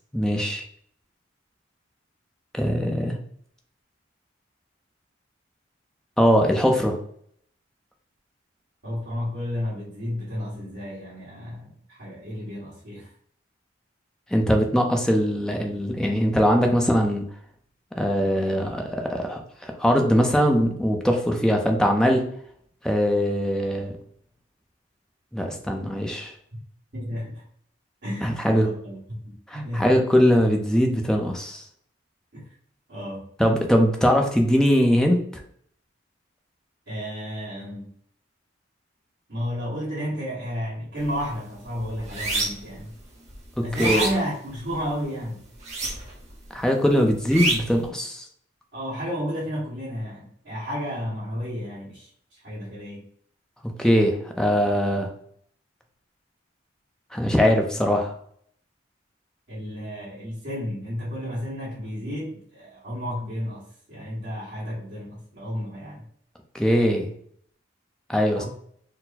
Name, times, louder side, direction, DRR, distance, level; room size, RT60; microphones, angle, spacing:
voice 1, 0.1-0.6 2.6-3.2 6.2-7.0 14.3-17.3 18.0-22.2 22.8-23.9 25.3-26.3 28.2-28.7 29.5-31.6 33.4-35.4 43.6-44.0 46.5-48.3 53.8-55.1 57.1-58.1 66.5-67.1 68.1-68.5, equal, 5° left, 2 dB, 0.5 m, -21 dB
voice 2, 8.8-13.1 26.9-27.4 28.0-30.0 32.3-32.5 32.9-33.3 36.9-37.9 39.3-42.9 43.6-45.4 48.7-53.0 59.5-63.6 63.9-66.1 68.3-68.5, equal, 55° right, -10 dB, 1.7 m, -32 dB
sound 1, 41.0-41.3 41.6-42.8 43.2-44.9 45.6-46.3 46.6-47.8, right 2 dB, 35° right, 1.0 m, -28 dB
4.4 x 2.1 x 4.1 m, 0.63 s
head